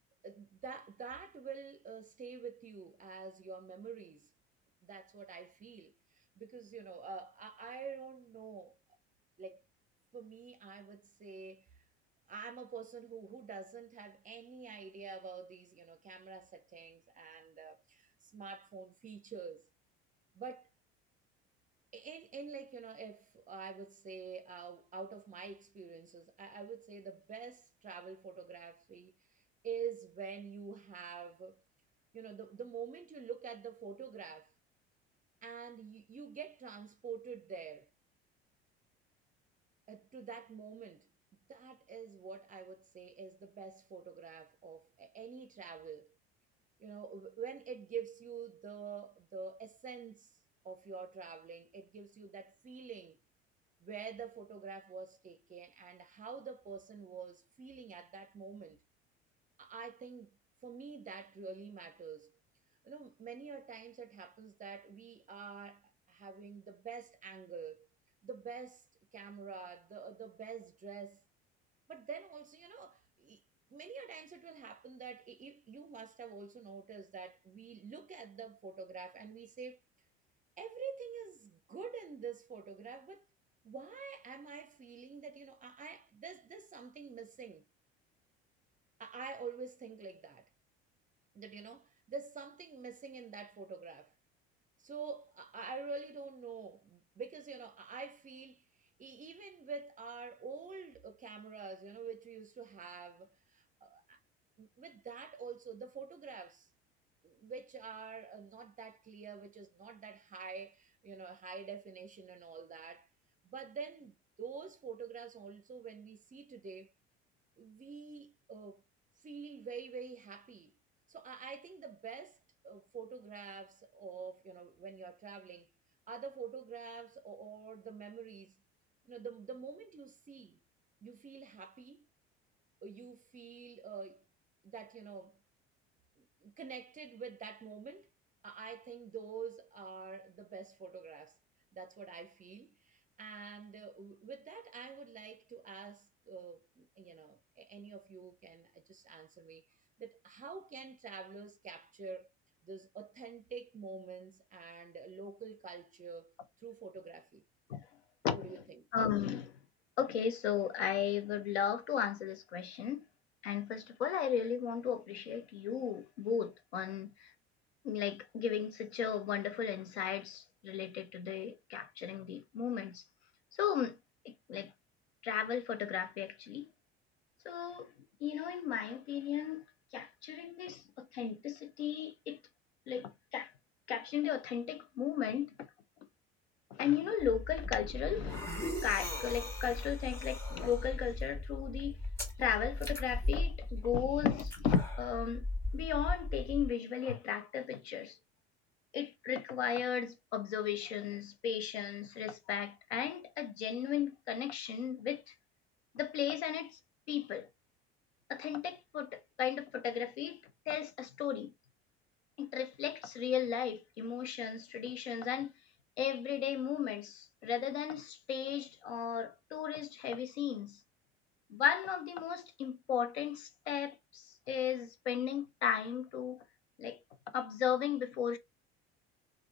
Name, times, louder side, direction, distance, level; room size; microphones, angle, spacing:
voice 1, 0.2-4.3 4.8-8.7 9.4-9.6 10.1-11.7 12.3-19.7 20.3-20.7 21.9-31.6 32.1-34.5 35.4-37.9 39.9-41.1 41.5-46.1 46.8-50.3 50.6-53.2 53.8-58.8 59.6-60.4 60.6-62.3 62.8-67.9 68.2-68.8 69.1-71.2 71.9-73.4 73.7-79.8 80.6-83.2 83.6-87.6 89.0-90.5 91.3-94.1 94.8-98.6 99.0-104.2 104.6-106.7 107.2-113.1 113.4-116.9 117.6-118.8 119.2-120.8 121.1-122.4 122.6-125.7 126.1-128.6 129.0-130.6 131.0-132.1 132.8-134.2 134.6-135.4 136.2-138.1 138.4-141.4 141.7-149.7 150.0-152.3 152.6-157.4 158.3-158.9, right 5 dB, 25° right, 0.5 m, -47 dB
voice 2, 158.2-158.6 158.9-159.5 160.0-163.0 163.4-167.3 167.8-173.0 173.5-174.0 174.2-174.7 175.2-176.7 177.4-177.9 178.2-179.6 179.9-182.4 182.9-183.5 183.9-185.5 186.7-188.5 188.8-192.0 192.4-195.4 195.7-198.2 198.9-205.3 205.9-206.8 207.1-207.5 208.3-210.4 210.7-211.5 212.4-215.5 216.0-220.8 221.5-226.4 226.8-227.0 227.3-228.4, left 8 dB, 80° left, 0.7 m, -35 dB
sound 1, 187.2-196.7, left 2 dB, 10° left, 1.5 m, -37 dB
3.4 x 2.4 x 2.4 m
figure-of-eight pair, 65°, 32 cm